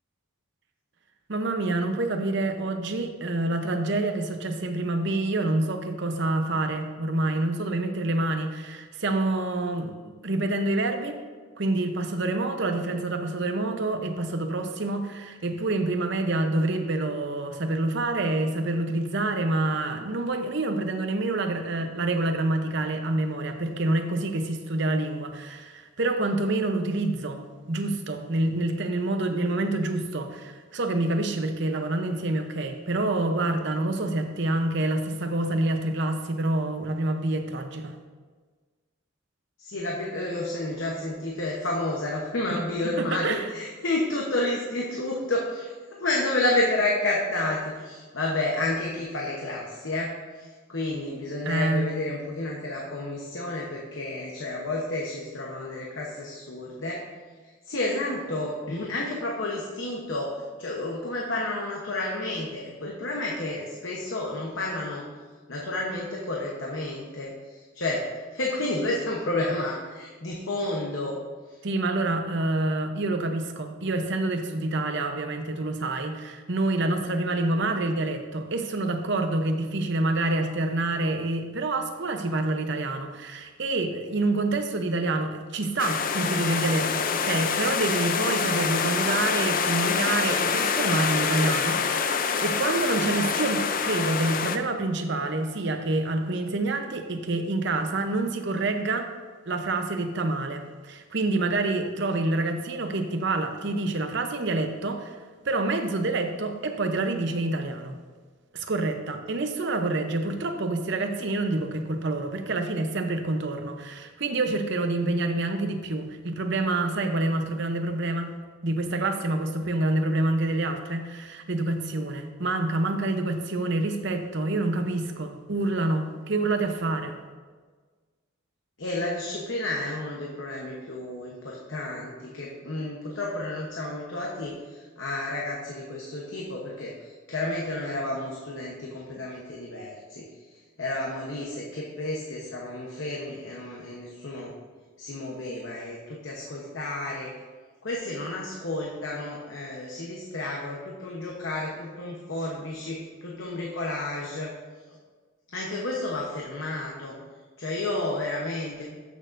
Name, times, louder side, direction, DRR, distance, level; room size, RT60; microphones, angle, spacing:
voice 1, 1.3-11.2 11.6-38.0 42.5-42.6 43.0-43.5 51.4-51.9 71.6-99.1 99.5-105.2 105.4-108.0 108.5-118.3 118.6-127.2, right 2 dB, 55° right, 6 dB, 0.7 m, -27 dB
voice 2, 39.6-57.0 57.6-65.0 65.5-71.2 71.5-71.6 128.8-140.3 140.8-144.5 145.0-147.3 147.8-154.5 155.5-157.1 157.6-158.8, left 2 dB, 60° left, -2 dB, 0.9 m, -31 dB
sound 1, 85.8-94.6, left 6 dB, 40° left, 0.4 m, -26 dB
13.0 x 6.4 x 2.6 m, 1.5 s
head